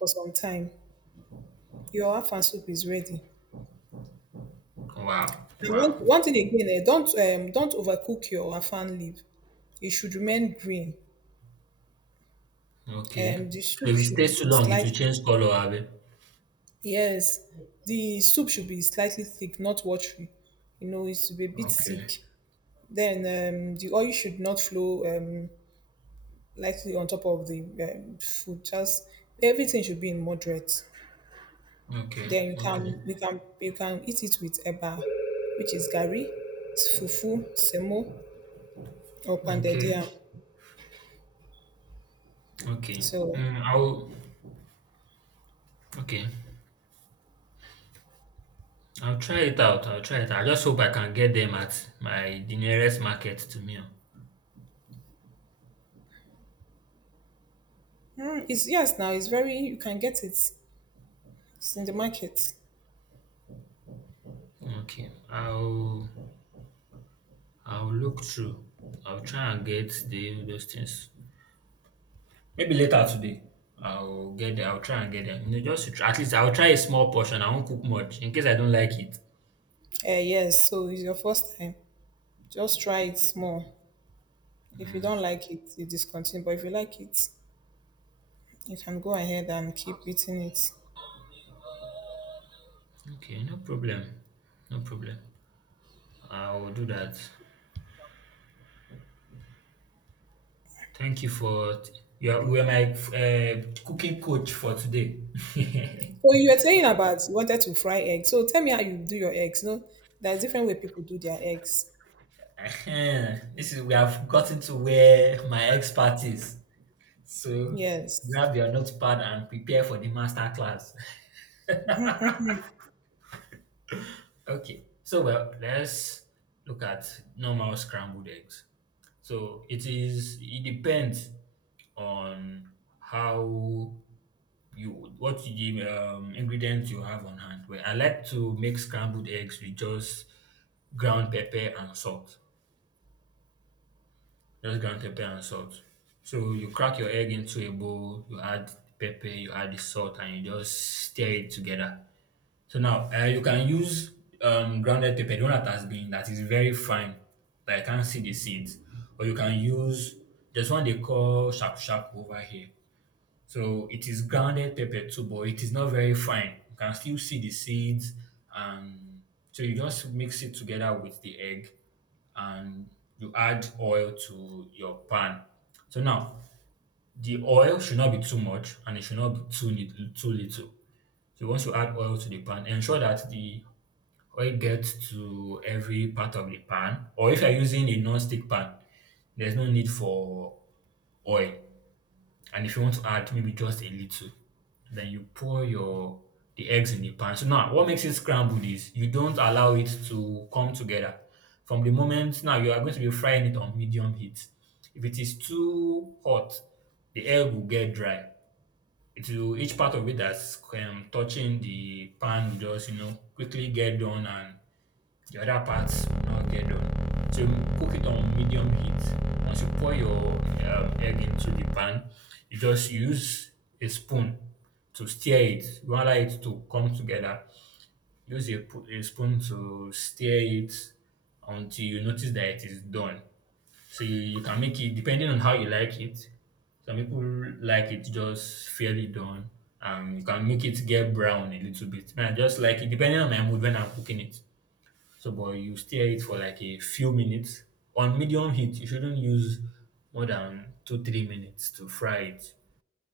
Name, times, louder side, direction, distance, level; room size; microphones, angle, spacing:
voice 1, 0.0-0.7 1.2-1.3 1.9-3.2 5.6-9.2 9.8-10.9 13.1-14.1 14.4-14.8 16.8-20.3 20.8-22.2 22.9-25.5 26.6-29.0 29.4-31.5 32.2-35.0 35.6-36.3 36.8-38.1 39.2-40.1 40.8-41.0 43.0-43.4 58.2-60.5 61.6-62.5 79.9-81.7 82.5-83.6 84.8-87.3 88.7-90.7 91.0-92.4 98.0-98.1 100.8-100.9 106.2-109.8 110.2-111.8 115.7-115.8 117.7-118.2 121.9-122.6, right 4 dB, 25° right, 0.4 m, -27 dB
voice 2, 1.3-1.9 3.5-3.7 3.9-5.9 12.9-13.5 13.8-16.0 21.6-22.1 31.9-32.9 35.8-35.9 36.9-37.4 38.1-38.2 38.5-39.0 39.4-40.1 40.6-40.7 42.6-44.7 45.9-46.6 47.6-47.7 49.0-53.9 54.1-54.3 54.6-55.0 61.3-61.4 63.5-67.0 67.7-71.3 72.6-73.5 73.8-79.2 84.7-85.1 93.1-94.2 94.7-95.2 96.2-97.4 98.9-99.0 99.3-99.4 100.9-101.9 102.2-106.2 111.4-111.5 112.4-116.6 117.3-117.8 118.2-122.6 123.3-123.6 123.9-126.2 126.7-128.6 129.3-131.4 132.0-132.7 133.0-134.0 134.7-140.2 140.9-142.3 144.6-145.8 146.3-152.1 152.7-157.2 157.7-160.3 160.5-162.7 163.5-169.2 169.5-171.7 172.4-172.9 173.2-175.5 175.9-176.5 177.2-180.7 181.4-183.6 184.3-188.8 189.4-190.6 191.3-191.8 192.5-194.3 194.9-196.2 196.6-201.2 201.7-204.5 205.0-206.6 207.2-208.3 209.2-214.6 215.3-217.0 217.3-219.1 219.4-223.5 223.8-224.5 224.9-227.7 228.3-230.9 231.4-233.2 233.9-236.3 236.9-239.5 239.8-244.4 245.2-247.6 248.0-249.7 250.1-252.5, right 5 dB, 90° right, 0.4 m, -28 dB
sound 1, 35.0-40.3, right 2 dB, 60° left, 2.1 m, -37 dB
sound 2, 215.7-221.8, equal, 5° left, 0.8 m, -27 dB
21.0 x 9.5 x 3.8 m
head